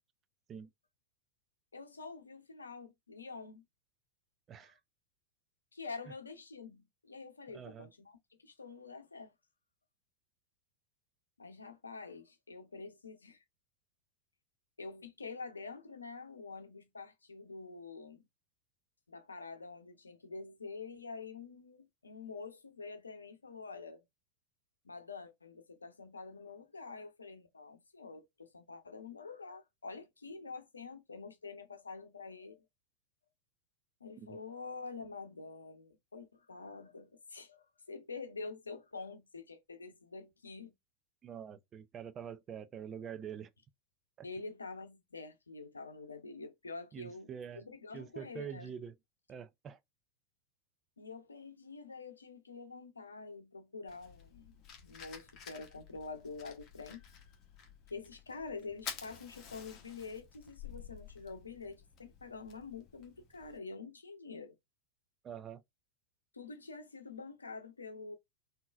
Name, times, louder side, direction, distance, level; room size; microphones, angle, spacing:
voice 1, 1.7-3.6 4.5-4.7 5.7-9.3 11.4-13.4 14.8-18.3 19.1-24.0 24.8-32.6 34.0-40.7 44.2-48.8 51.0-54.5 54.8-57.0 57.9-64.6 66.3-68.2, left 4 dB, 75° left, 0.8 m, -47 dB
voice 2, 7.5-7.9 34.2-34.4 41.2-43.5 46.9-47.6 47.9-48.9 49.3-49.8 65.2-65.6, right 8 dB, 25° right, 0.4 m, -45 dB
Fire, 53.9-63.6, left 7 dB, 35° left, 1.0 m, -51 dB
3.7 x 2.6 x 2.5 m
figure-of-eight pair, 90°, 0 cm